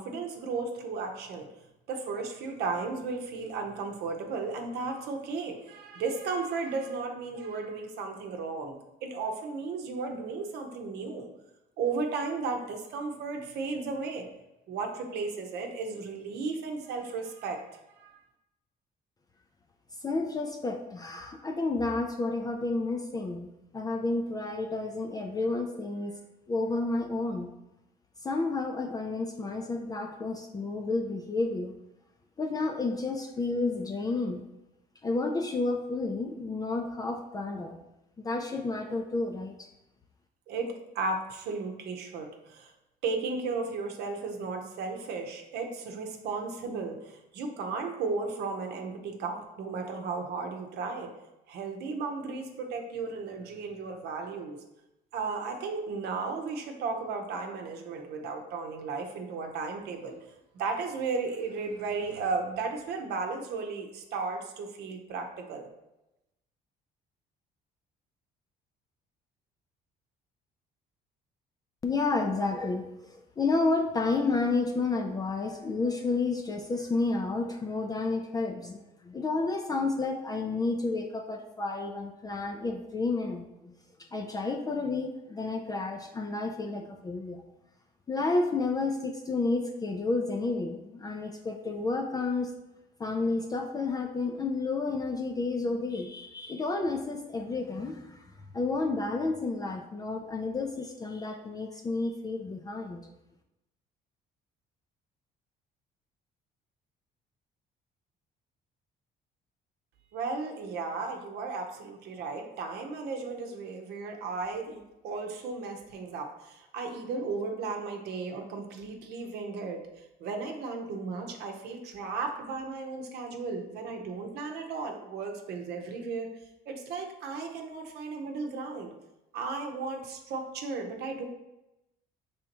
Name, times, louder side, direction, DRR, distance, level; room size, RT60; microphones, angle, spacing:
voice 1, 0.0-1.5 1.9-11.3 11.8-14.3 14.7-17.6 18.0-18.1 40.5-42.7 43.0-51.1 51.5-54.6 55.1-60.2 60.5-65.7 110.1-126.3 126.7-128.9 129.3-131.3, right 4 dB, 75° right, 3 dB, 0.8 m, -35 dB
voice 2, 20.0-26.1 26.5-27.5 28.2-31.7 32.4-34.4 35.0-37.8 38.2-39.7 71.8-83.7 84.1-87.4 88.1-92.5 93.0-98.2 98.5-103.1, left 3 dB, 20° left, 3 dB, 0.4 m, -31 dB
5.2 x 3.4 x 2.9 m, 0.92 s
cardioid pair, 110°, 17 cm